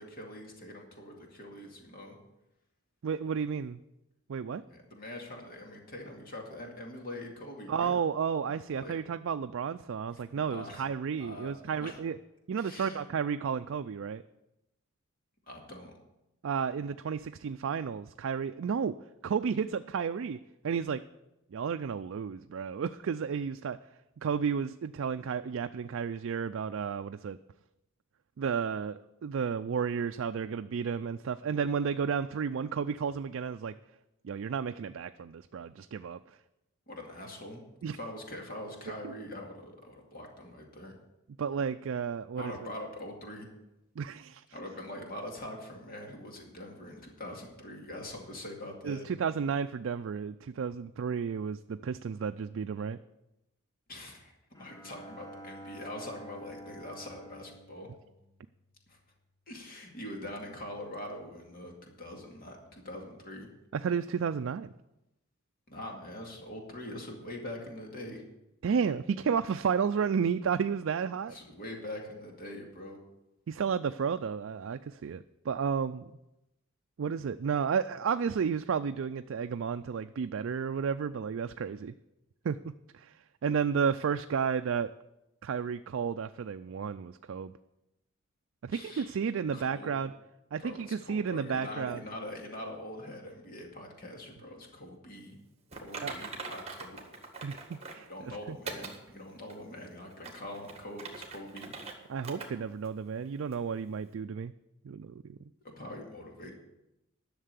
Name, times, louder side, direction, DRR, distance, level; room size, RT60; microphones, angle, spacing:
voice 1, 0.0-2.2 4.7-8.0 8.7-8.9 10.5-10.8 11.2-12.0 12.6-13.0 15.5-15.9 36.9-40.9 42.4-43.5 44.5-49.1 53.9-54.3 54.6-57.9 58.9-59.0 59.5-63.5 65.7-68.2 71.3-73.0 88.7-89.2 89.5-90.0 90.6-95.4 95.7-97.0 98.1-101.7 105.6-106.5, left 1 dB, 45° left, 1 dB, 2.3 m, -43 dB
voice 2, 3.0-3.8 4.3-4.6 7.7-12.2 12.5-14.2 16.4-19.0 19.2-20.4 20.6-21.0 21.5-23.8 24.2-27.4 28.4-33.7 34.2-36.2 37.8-38.0 39.0-39.1 41.4-42.7 44.0-44.4 48.8-53.0 63.7-64.7 68.6-71.4 73.5-76.1 77.0-81.9 82.4-83.1 83.4-84.9 85.4-87.5 88.6-90.1 90.5-92.0 96.0-96.1 97.4-98.6 102.1-104.5 104.8-105.4, right 6 dB, 60° right, 9 dB, 0.4 m, -32 dB
Bowed string instrument, 54.5-58.9, right 1 dB, 15° left, 1.5 m, -49 dB
Typing, 95.7-98.1 98.7-99.0 99.5-99.6 100.1-101.9 102.2-102.5 102.8-102.9 103.5-103.6, right 3 dB, 30° right, 1.8 m, -42 dB
11.0 x 6.7 x 8.2 m, 0.92 s
head